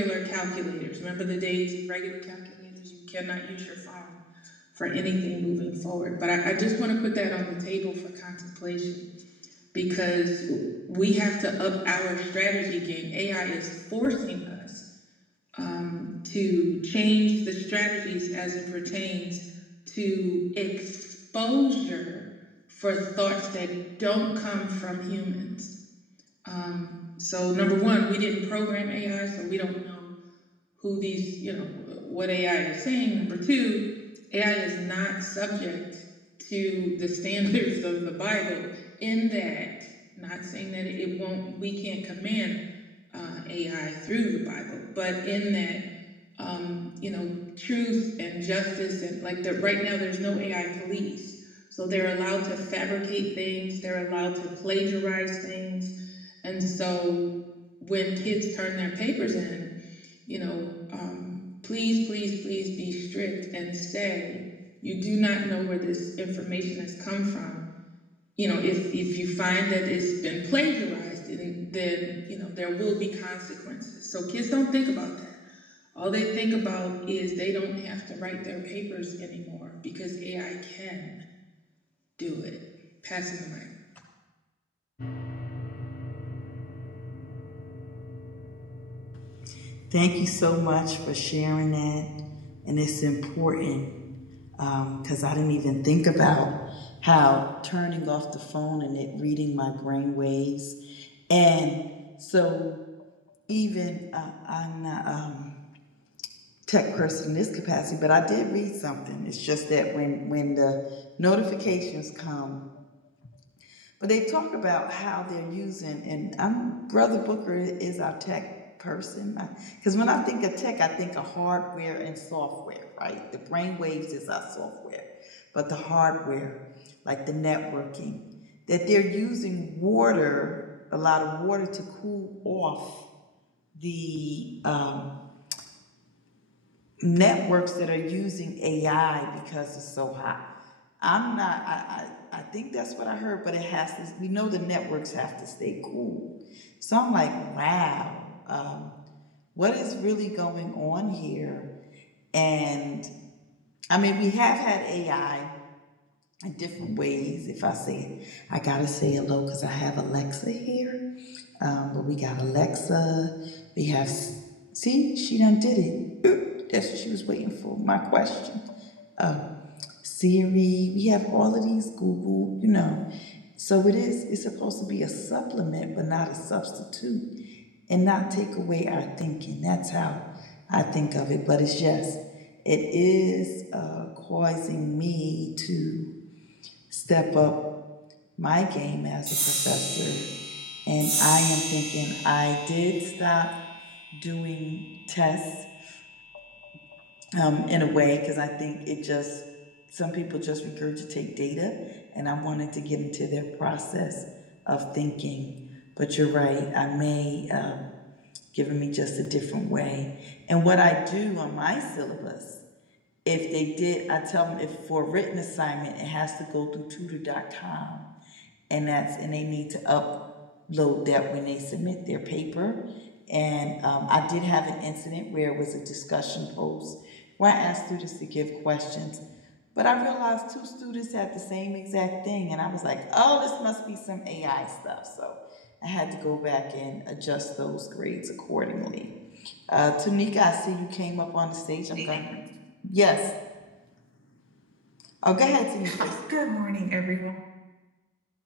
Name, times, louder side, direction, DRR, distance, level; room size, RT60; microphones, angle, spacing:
voice 1, 0.0-9.1 9.7-14.8 15.5-19.4 19.9-22.2 22.8-25.7 26.4-30.1 30.8-33.8 34.3-36.0 36.4-39.9 40.2-42.6 43.1-45.8 46.4-51.3 51.7-57.3 57.8-64.4 64.8-67.6 68.4-75.6 75.9-81.1 82.2-82.5 83.0-83.6, equal, 10° left, -5 dB, 3.7 m, -29 dB
sound 1, 85.0-97.3, left 1 dB, 45° left, 1.0 m, -42 dB
voice 2, 89.5-92.1 92.6-94.0 94.6-101.8 102.2-102.8 103.5-105.5 106.7-112.8 114.0-118.4 118.8-126.6 127.0-128.2 128.7-130.5 130.9-133.0 133.7-135.1 137.0-140.4 141.0-146.2 146.5-148.9 149.6-151.6 152.3-153.0 153.9-155.6 156.4-164.4 164.7-165.9 166.2-166.4 166.7-169.4 170.0-177.2 177.5-177.6 177.9-182.1 182.6-186.0 186.6-187.5 188.4-190.3 190.9-193.5 194.1-194.8 195.1-195.4 195.8-196.0 196.3-197.0 197.3-199.3 199.9-201.7 202.1-204.1 204.7-205.5 206.0-207.8 208.5-212.4 213.3-218.0 218.3-218.4 218.7-220.0 220.7-222.8 223.3-229.1 229.8-235.3 235.8-239.1 239.4-242.4 242.8-243.2 245.2-246.1, left 2 dB, 75° left, 3 dB, 1.6 m, -26 dB
sound 2, 189.3-196.1, right 2 dB, 30° right, 6.0 m, -31 dB
voice 3, 245.8-247.3, right 2 dB, 50° right, 0 dB, 2.3 m, -29 dB
26.5 x 16.0 x 3.1 m, 1.1 s
head